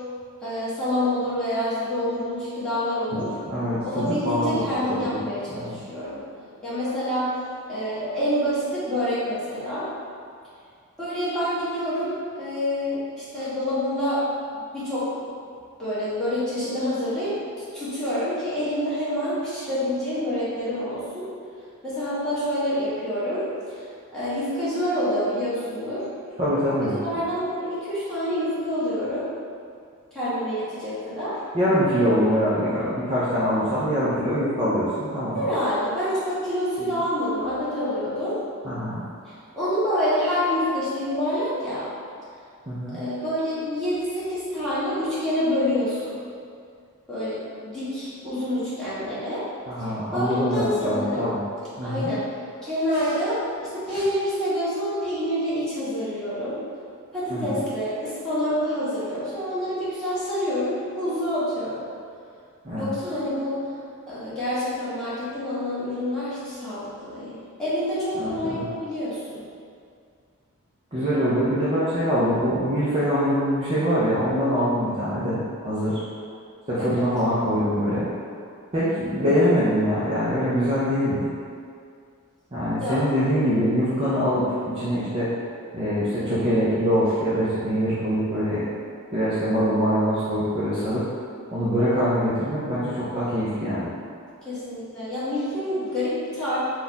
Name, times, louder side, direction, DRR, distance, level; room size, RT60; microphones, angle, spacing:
voice 1, 0.4-3.3 3.8-6.2 6.6-7.3 7.7-9.8 11.0-14.2 14.7-15.1 15.8-17.3 17.7-21.2 21.8-23.8 24.1-26.0 26.8-29.3 30.1-31.4 35.3-38.4 39.5-41.9 42.9-46.2 47.1-49.4 49.8-51.3 51.8-52.3 52.6-53.4 53.7-56.6 57.1-61.8 62.8-63.7 64.1-69.4 76.8-77.1 82.8-83.0 94.4-96.6, equal, 5° left, -13 dB, 1.4 m, -27 dB
voice 2, 3.1-5.2 5.5-5.8 26.4-27.0 31.5-35.5 36.8-37.0 38.6-39.0 42.7-43.0 49.7-51.4 51.8-52.1 53.9-54.0 57.3-57.6 62.6-62.9 68.2-68.7 70.9-76.0 76.7-78.1 78.7-81.3 82.5-85.3 85.7-88.6 89.1-91.1 91.5-93.9, equal, 25° right, -11 dB, 0.6 m, -24 dB
4.0 x 2.4 x 3.9 m, 2.3 s
head